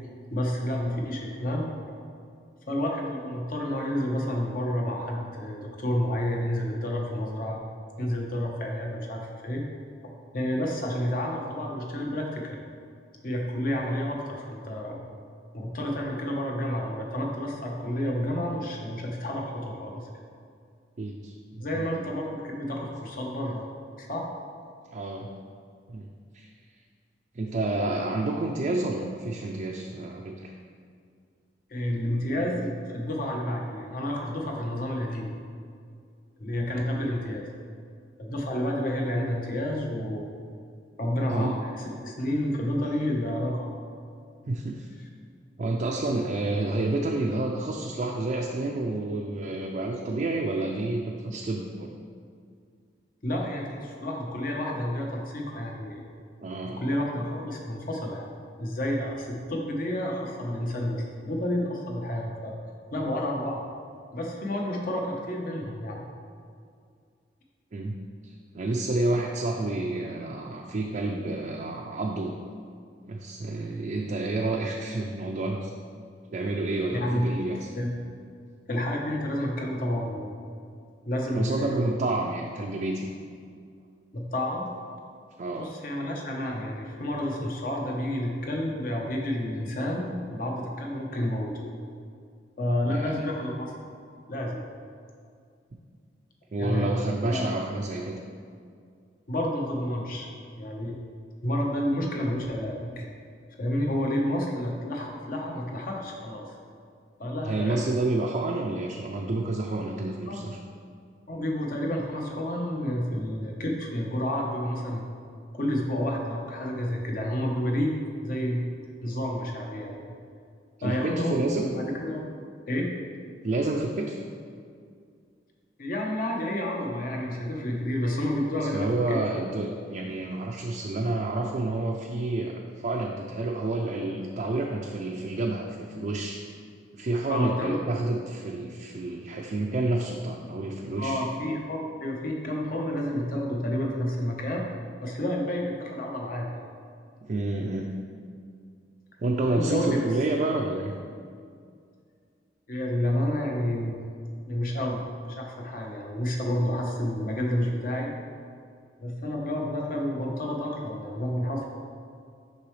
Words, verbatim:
بس لأ ما فيش اهتمام، فالواحد بيبقى مضطر إن هو ينزل مثلًا برّه مع حد دكتور معيّن، ينزل يتدرّب في مزرعة، ينزل يتدرّب في عيادة مش عارف فين، آآ بس عشان يتعلّم طبعًا ويشتغل practical. هي الكلية عملية أكتر، فأنت مضطر تعمل كده برّه الجامعة، لو اعتمدت بس على الكلية والجامعة مش مش هتتحرك خطوة خالص يعني. أكيد. زي ما أنت برضه أكيد بتاخد كورسات برّه، صح؟ آه. إمم. أنت عندكم امتياز والّا ما فيش امتياز يا بيتر؟ الامتياز في الدفعة اللي بعدي، يعني أنا واخد دفعة النظام القديم، اللي هي كانت قبل الامتياز. الدفعة اللي بعدي بقى هي اللي عندها امتياز، وربنا آه. معانا يعني ست سنين في بيطري ده رقم. هو أنت أصلًا آآ هي بيطري اللي هو تخصُّص لوحده زي أسنان و و وعلاج طبيعي والّا دي ما بتبقاش طِب برضه؟ لأ هي تخصص لوحده، كلية لوحدها وليها تنسيقها يعني، دي آه. كلية لوحدها خالص منفصلة يعني. إزاي أصل الطب دي خاصة بالإنسان بس، بيطري خاصة بالحيوان، فلأ بُعاد عن بعض، بس في مواد مشتركة كتير بينهم يعني. إمم. أنا لسه ليّا واحد صاحبي آه، في كلب آه، عضّه، بس آه، أنت إيه رأيك في الموضوع ده؟ بتعملوا إيه والّا يعني المفروض إيه اللي بيحصل؟ في الحالات دي أنت لازم الكلب طبعًا لازم بس هو كلب متطعّم يعني كلب بيتي. متطعّم. آه. بُص هي ما لهاش أمان، يعني في مرض اسمه السعار ده بييجي للكلب أو بييجي للإنسان من عضة الكلب ممكن يموّته، فلأ لازم ياه! ياكل العسل، لازم. يعني ولو خربشة أو حاجة زي كده؟ برضه ما تضمنش، يعني المرض ده المشكلة ما لوش علاج، فاهمني؟ هو ليه المَصل لو اتلحق اتلحق، ما اتلحقش خلاص، فلأ هي المَصل ده لازم. بيبقى حُقَن والّا إيه؟ عشان هم ادّوا له كذا حُقنة كده في آه، المستشفى. هُم بيبقوا تقريبًا خمس حُقَن في الكتف، الجرعات بيبقى مثلًا كل أسبوع واحدة أو حاجة زي كده، يعني هُم بيبقى ليه زي نظام ماشي عليه يعني، في فياخدهم الكتف لازم؟ وبعد كده إيه؟ لازم في الكتف؟ يعني عادي أي عضلة يعني مش هتفرق كتير، بس هُم بيدّوها أصل غالبًا في هو الكتف. الد- يعني ما اعرفش، بس اللي انا اعرفه ان هو في حقنه اديتها له، هو ال- التعويره كانت في ال- في الجبهه في, في الوش. في حقنه آه، اداله اتاخدت في ال في ال في المكان نفسه بتاع التعوير في آه، الوش. في حُقن أيوه في كام حُقنة لازم يتاخدوا تقريبًا في نفس المكان، بس لأ الباقي بيتاخد عضل عادي يعني. امم. وانت أنت مبسوط قُل في لي الكليه بس، بقى ولا ايه؟ هي للأمانة يعني مش أوي، مش أحسن حاجة يعني، لسه برضه حاسس إن المجال ده مش بتاعي، بس أنا في الأول وفي الآخر باضطر أتأقلم يعني مهما حصل.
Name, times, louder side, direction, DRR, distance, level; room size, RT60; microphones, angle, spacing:
voice 1, 0.3-1.9 2.7-7.6 8.0-9.6 10.3-12.6 13.2-15.0 15.5-20.1 21.6-23.6 24.0-24.3 31.7-35.3 36.4-37.5 38.2-40.3 41.0-43.7 53.2-56.0 56.6-62.5 62.9-63.6 64.1-66.1 76.9-77.3 77.7-78.0 78.7-80.3 81.0-81.8 84.1-84.7 85.6-91.7 92.6-93.7 94.3-94.6 96.6-96.9 97.3-97.5 99.3-100.3 100.6-101.0 101.4-103.0 103.6-106.5 107.2-107.9 110.3-110.4 111.3-115.0 115.5-117.9 118.2-118.6 119.0-120.0 120.8-122.2 122.7-122.9 125.8-129.2 137.3-137.8 141.0-144.6 145.0-146.6 149.5-149.9 152.7-154.0 154.5-158.1 159.0-161.6, left 1 dB, 50° left, 0 dB, 0.9 m, -30 dB
voice 2, 21.0-21.3 21.7-21.9 24.9-25.3 25.9-26.1 26.3-26.5 27.3-30.6 41.3-41.6 44.5-44.9 45.6-51.9 56.4-56.8 67.7-68.0 68.2-72.3 73.1-75.7 76.3-77.7 81.3-83.1 85.4-85.7 92.9-93.1 96.5-98.2 107.4-110.6 120.8-121.7 123.4-124.2 128.7-136.4 136.9-141.2 147.2-147.9 149.2-150.9, right 2 dB, 45° right, 0 dB, 0.4 m, -29 dB
6.8 x 5.5 x 3.2 m, 2.2 s
head